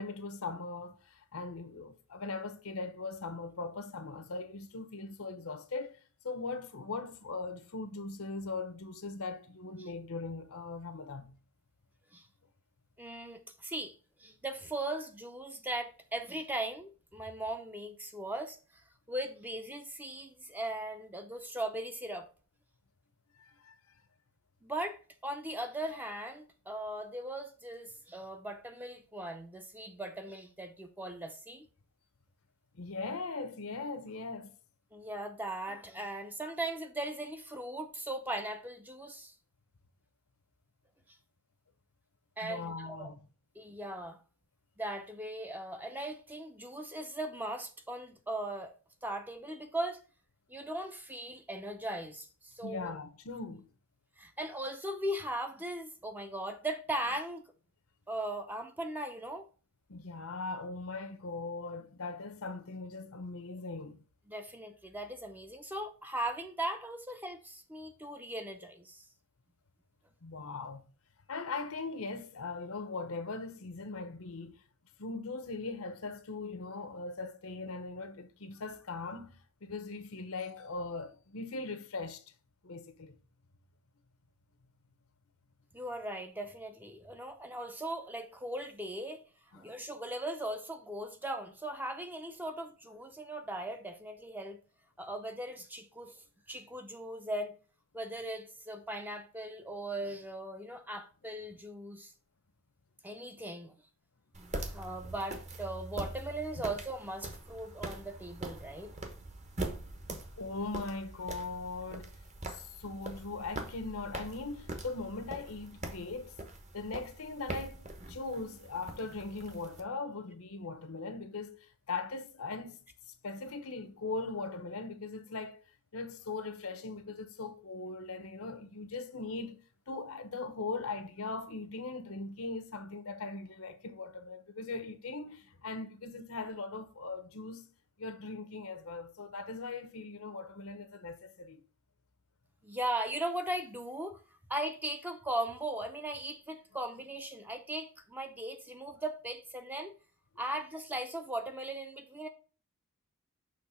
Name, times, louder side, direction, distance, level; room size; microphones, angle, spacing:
voice 1, 0.0-6.0 6.2-11.3 23.4-23.8 32.7-34.5 42.4-43.2 52.6-53.7 59.9-64.0 70.2-70.8 71.3-74.6 75.0-79.3 79.6-82.2 82.6-83.2 89.5-89.7 110.4-112.1 112.5-116.3 116.7-122.8 123.2-125.6 125.9-129.6 129.9-137.7 138.0-141.6, left 3 dB, 70° left, 0.8 m, -40 dB
voice 2, 13.0-18.6 19.1-22.3 24.6-31.7 34.9-39.3 42.4-43.1 43.6-44.2 44.8-48.7 49.0-50.0 50.5-52.9 54.2-57.4 58.1-59.5 64.3-69.0 85.7-89.2 89.5-94.6 95.0-97.6 97.9-102.1 103.0-103.7 104.7-108.9 142.6-144.2 144.5-149.9 150.4-152.3, right 1 dB, 10° right, 0.6 m, -38 dB
sound 1, 104.3-119.8, right 1 dB, 30° right, 1.0 m, -43 dB
6.6 x 3.1 x 5.6 m
head